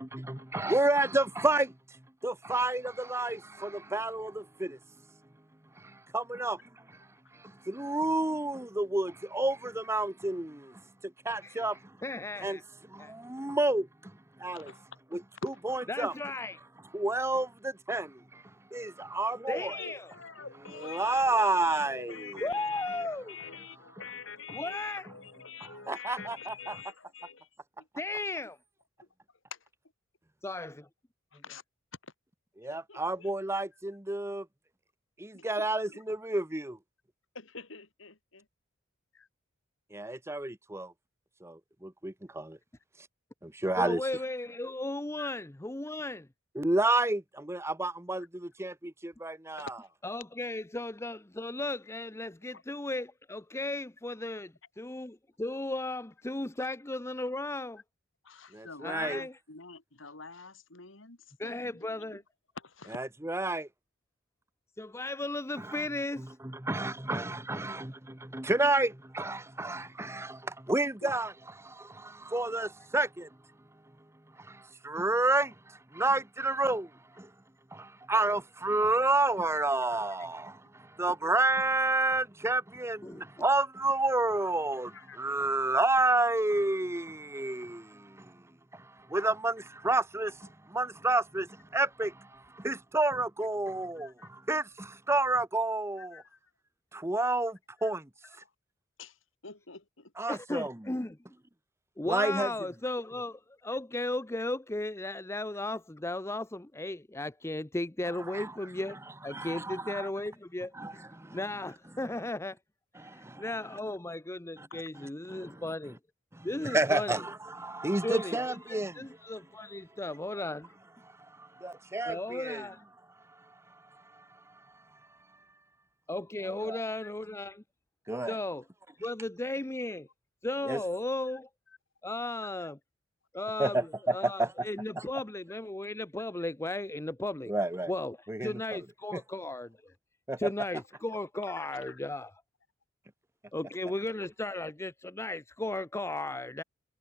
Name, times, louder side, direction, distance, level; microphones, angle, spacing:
voice 1, 0.1-4.8 5.7-6.6 7.3-12.0 12.4-12.6 12.9-14.7 15.1-16.1 16.9-19.8 20.8-22.4 25.6-26.8 32.6-34.5 35.2-36.8 39.9-40.9 41.4-42.6 43.4-44.0 46.5-49.7 58.5-59.2 62.9-63.7 65.6-65.8 66.2-73.3 74.3-77.0 78.1-96.2 96.9-98.1 100.2-100.9 102.1-102.5 108.3-108.5 109.3-110.1 110.7-111.4 113.0-113.4 114.6-114.7 115.3-115.6 116.3-119.1 121.0-122.7 123.3-124.7 126.6-126.8 128.1-128.4 130.7-130.8 133.6-134.5 135.0-135.1 137.5-137.9 138.3-138.8 139.1-139.2 140.3-140.5, right 2 dB, 15° right, 1.1 m, -30 dB
voice 2, 12.0-12.6 13.0-13.1 15.9-16.6 19.5-20.1 22.4-23.4 24.5-25.1 28.0-28.6 30.4-30.7 43.8-46.3 50.0-57.8 58.8-59.3 61.4-62.2 64.8-66.4 83.0-83.2 100.3-101.2 102.0-111.0 111.3-112.6 113.0-116.0 116.4-117.2 118.0-120.7 122.0-122.8 126.1-127.6 128.3-128.6 129.0-130.1 130.4-131.5 132.0-132.8 133.3-133.8 134.1-137.5 137.9-139.9 140.4-142.3 143.5-146.6, left 2 dB, 15° left, 0.6 m, -35 dB
voice 3, 14.5-14.8 15.4-15.5 19.7-27.5 27.8-27.9 29.5-29.7 31.3-31.6 32.0-32.1 32.7-33.3 35.3-36.0 37.3-38.5 39.1-39.3 45.2-45.3 49.6-49.9 52.5-52.6 58.2-62.2 62.5-63.0 71.0-71.1 79.5-79.6 80.2-80.3 81.0-81.3 84.9-85.2 94.0-94.3 96.0-96.4 97.8-97.9 98.4-98.5 99.0-100.1 102.6-102.7 127.0-127.1 141.1-142.0, left 5 dB, 70° left, 2.9 m, -46 dB
head